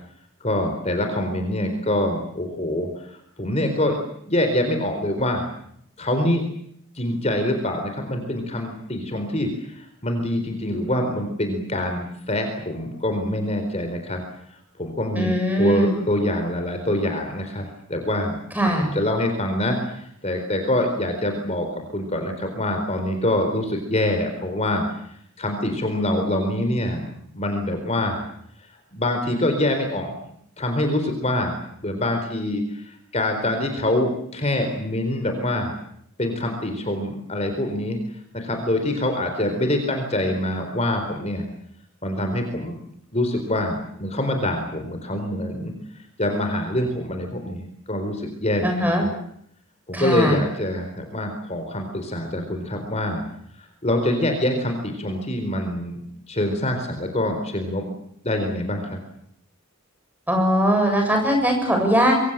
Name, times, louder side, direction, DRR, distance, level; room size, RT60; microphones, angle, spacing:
voice 1, 0.4-3.1 3.4-4.0 4.3-5.5 6.0-6.4 6.9-14.2 14.8-18.3 18.8-24.8 25.4-28.3 28.9-30.2 30.6-35.7 36.2-38.0 38.3-41.4 42.0-42.8 43.1-45.7 46.2-49.1 49.9-53.2 53.8-57.9 58.2-59.0, left 1 dB, 30° left, 5 dB, 4.2 m, -25 dB
voice 2, 15.1-16.0 18.5-18.9 48.6-49.0 49.9-50.4 60.3-62.1, equal, 10° right, 2 dB, 7.5 m, -20 dB
26.5 x 24.5 x 7.5 m, 0.70 s
head